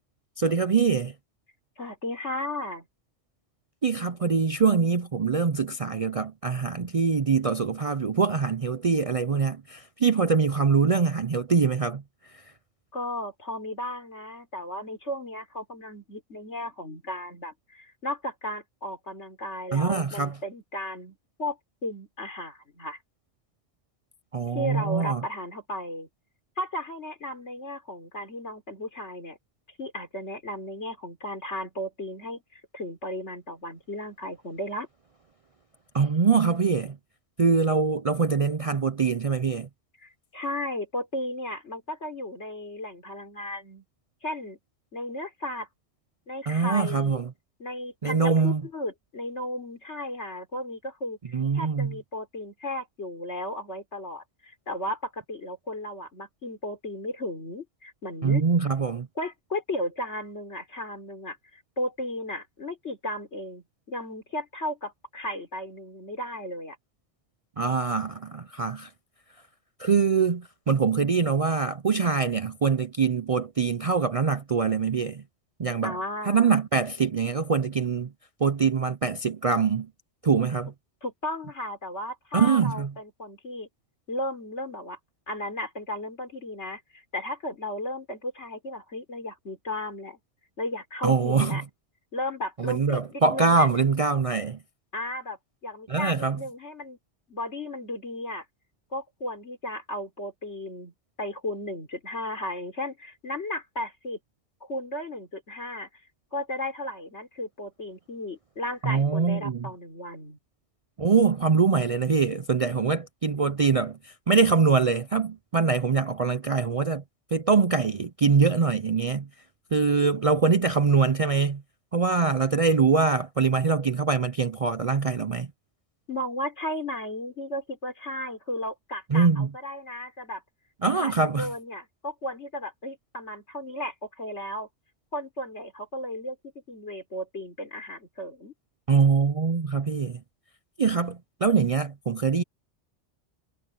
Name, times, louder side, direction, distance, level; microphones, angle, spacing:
voice 1, 0.4-1.1 3.8-12.0 19.7-20.4 24.3-25.2 35.9-37.0 37.4-39.7 46.5-47.3 48.0-48.6 51.3-51.9 58.2-59.1 67.6-68.9 69.8-75.2 75.6-76.0 76.2-78.1 78.4-79.9 80.2-80.7 82.3-82.9 91.0-91.6 92.6-94.6 95.9-96.4 108.8-109.7 111.0-117.0 117.3-119.3 119.7-121.6 121.9-125.5 129.1-129.5 130.8-131.5 138.9-140.2 140.8-142.4, right 5 dB, 40° right, 0.5 m, -23 dB
voice 2, 1.8-2.9 12.9-23.0 24.5-26.1 26.6-29.4 29.8-34.9 40.0-43.8 44.2-44.6 44.9-45.7 46.3-47.2 47.6-51.2 51.5-58.5 59.2-66.8 75.8-76.6 81.0-83.7 84.1-85.0 85.3-90.2 90.6-91.6 92.1-93.7 94.9-97.0 97.3-98.5 98.9-104.2 104.6-105.9 106.3-110.4 126.1-130.4 130.8-134.7 135.1-136.4 136.7-138.5, left 1 dB, 70° left, 4.1 m, -35 dB
omnidirectional pair, 1.2 m